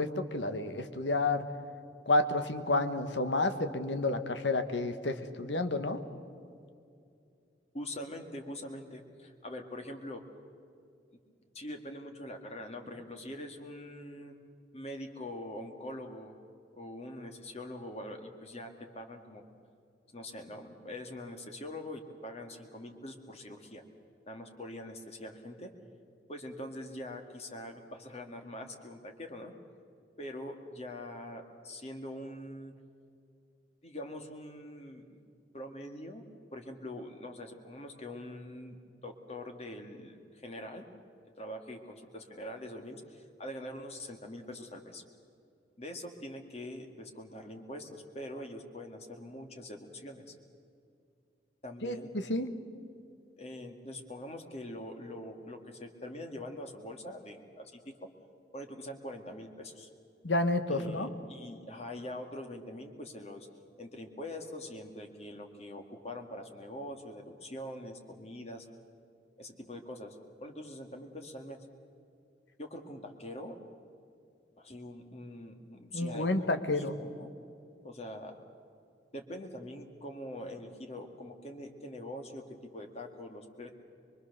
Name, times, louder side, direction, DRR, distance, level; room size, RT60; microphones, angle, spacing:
voice 1, 0.0-1.4 2.1-6.0 51.8-52.5 60.2-61.1 75.9-76.9, left 2 dB, 85° left, 8 dB, 1.5 m, -30 dB
voice 2, 7.7-10.2 11.5-14.3 14.7-16.3 16.7-19.4 20.1-23.8 24.3-25.7 26.3-29.5 30.2-32.7 33.8-35.2 35.5-36.2 36.5-40.9 41.4-45.0 45.8-50.4 51.6-52.1 53.4-58.1 58.5-59.9 60.7-63.5 63.8-68.7 69.4-71.7 72.6-73.6 74.6-77.3 77.8-78.4 79.1-83.7, left 1 dB, 35° left, 4 dB, 1.9 m, -44 dB
24.5 x 23.5 x 6.7 m, 2.4 s
head